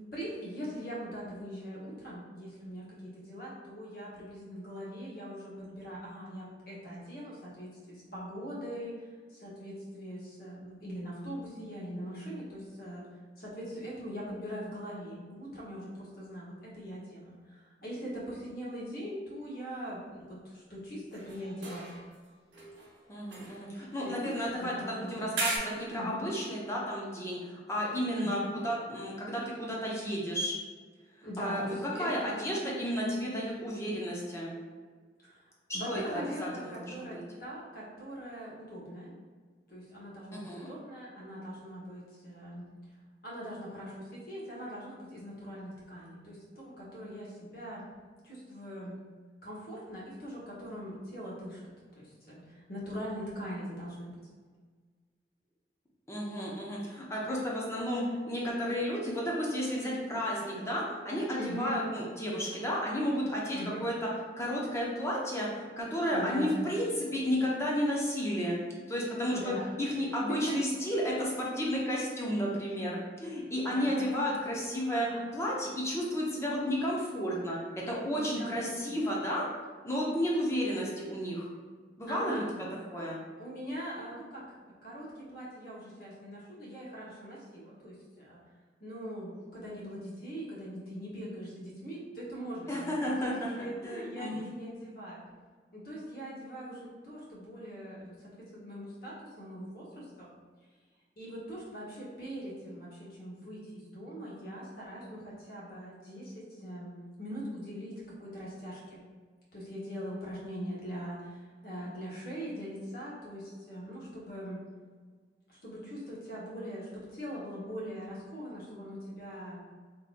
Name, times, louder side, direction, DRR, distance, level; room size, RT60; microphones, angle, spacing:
voice 1, 0.0-13.1 13.4-21.9 23.7-25.3 25.9-26.2 28.1-28.4 31.2-32.3 35.2-39.1 39.7-42.7 43.2-47.9 48.2-49.0 49.4-51.6 51.9-54.3 61.4-61.7 63.5-63.8 66.1-66.7 69.3-69.6 70.3-70.6 73.7-74.3 74.9-75.3 78.1-78.8 82.1-82.7 83.4-84.4 84.8-88.4 88.8-95.2 95.7-100.3 101.2-109.0 109.5-114.6 115.5-119.6, equal, 55° left, -6 dB, 1.2 m, -41 dB
sound 1, 21.1-22.3 22.5-24.6 25.3-25.6, right 3 dB, 85° right, 0.8 m, -38 dB
voice 2, 23.1-30.6 31.4-31.6 32.0-34.5 35.7-37.2 40.3-40.7 56.1-64.1 64.4-68.6 68.9-79.5 79.8-81.5 82.0-82.4 82.9-83.2 92.7-94.5, equal, 15° left, -4 dB, 0.6 m, -32 dB
3.7 x 2.8 x 2.5 m, 1.5 s
head